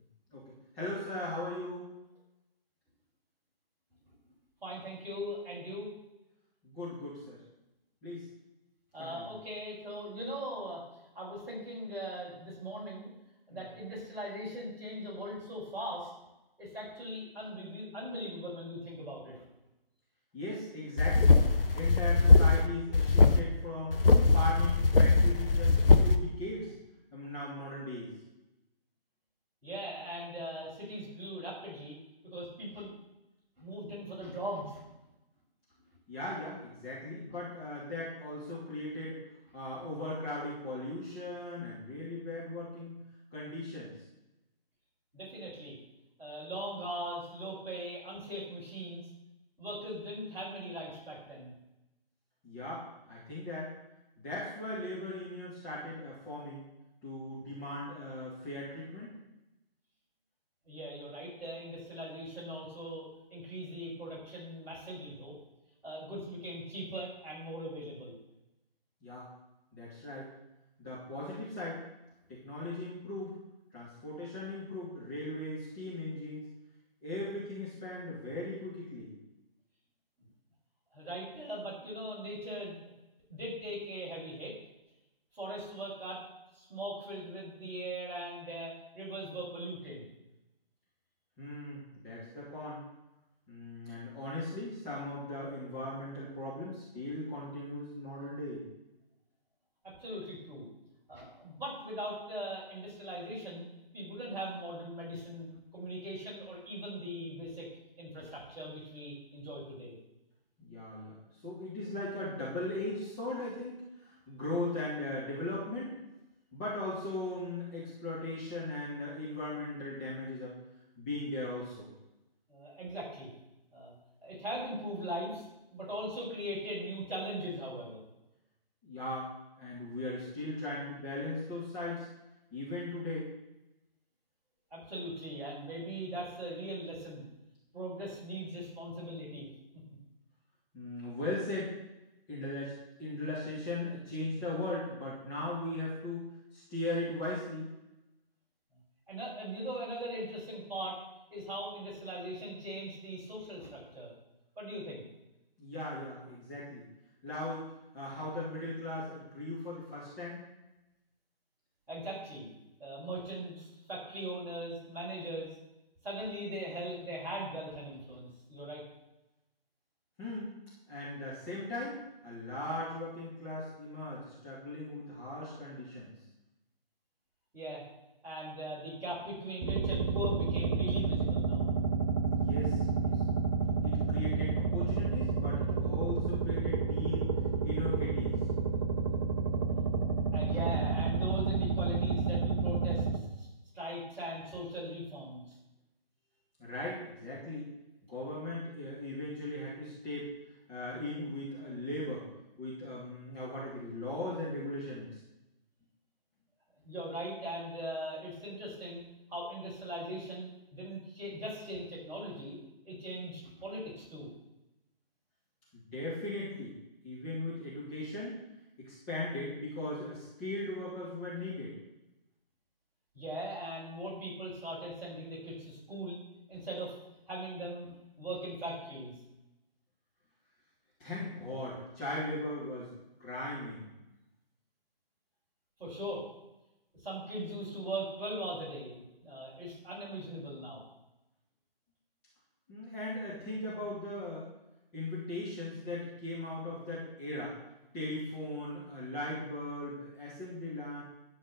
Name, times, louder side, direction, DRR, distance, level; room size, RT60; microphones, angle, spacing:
voice 1, 0.3-1.9 6.6-7.4 8.0-8.3 9.0-9.3 13.5-13.6 20.3-21.4 21.7-24.0 24.3-26.7 27.1-28.1 36.1-39.2 39.5-42.9 43.3-43.9 52.4-53.7 54.2-56.7 57.0-59.1 69.0-69.3 69.7-70.3 70.8-71.8 72.3-73.3 73.7-76.5 77.0-79.1 91.4-92.8 93.5-98.6 110.6-111.1 111.4-115.9 116.5-120.5 121.0-121.9 128.8-129.3 129.6-132.1 132.5-133.3 140.7-141.7 142.3-142.7 143.0-147.7 155.6-156.8 157.2-157.6 157.9-160.4 170.2-170.5 170.9-172.0 172.2-176.1 182.3-183.2 183.8-187.3 187.6-188.4 196.6-197.7 198.1-200.3 200.7-202.2 202.6-205.1 215.7-216.8 217.0-218.4 218.8-221.8 231.0-233.8 242.7-244.5 244.9-247.6 247.9-251.0, left 2 dB, 20° left, -9 dB, 2.8 m, -38 dB
voice 2, 4.6-5.9 8.9-10.8 11.1-13.1 13.5-16.1 16.6-19.4 29.6-32.0 32.2-32.9 33.6-34.8 37.3-37.4 45.1-45.7 46.2-49.1 49.6-51.5 60.6-65.3 65.8-68.1 80.9-82.8 83.3-84.6 85.3-86.2 86.5-90.1 100.0-100.7 101.1-103.6 103.9-107.7 108.0-110.0 122.5-123.3 123.7-123.9 124.2-125.4 125.7-128.0 134.7-137.2 137.7-139.5 149.1-151.0 151.3-154.1 154.6-155.0 161.9-162.5 162.8-165.5 166.0-168.8 177.5-177.8 178.2-181.6 190.3-193.0 193.4-193.5 193.7-195.4 206.8-209.0 209.3-212.6 212.8-214.3 223.1-226.2 226.5-227.0 227.3-227.9 228.2-229.2 235.8-236.2 237.0-240.8, equal, 5° right, -10 dB, 4.4 m, -40 dB
sound 1, 21.0-22.7 22.9-23.4 23.9-26.2, left 3 dB, 65° left, 1.2 m, -22 dB
sound 2, 179.6-193.2, right 5 dB, 25° right, 0.9 m, -30 dB
12.5 x 5.5 x 6.9 m, 0.94 s
figure-of-eight pair, 150°, 30 cm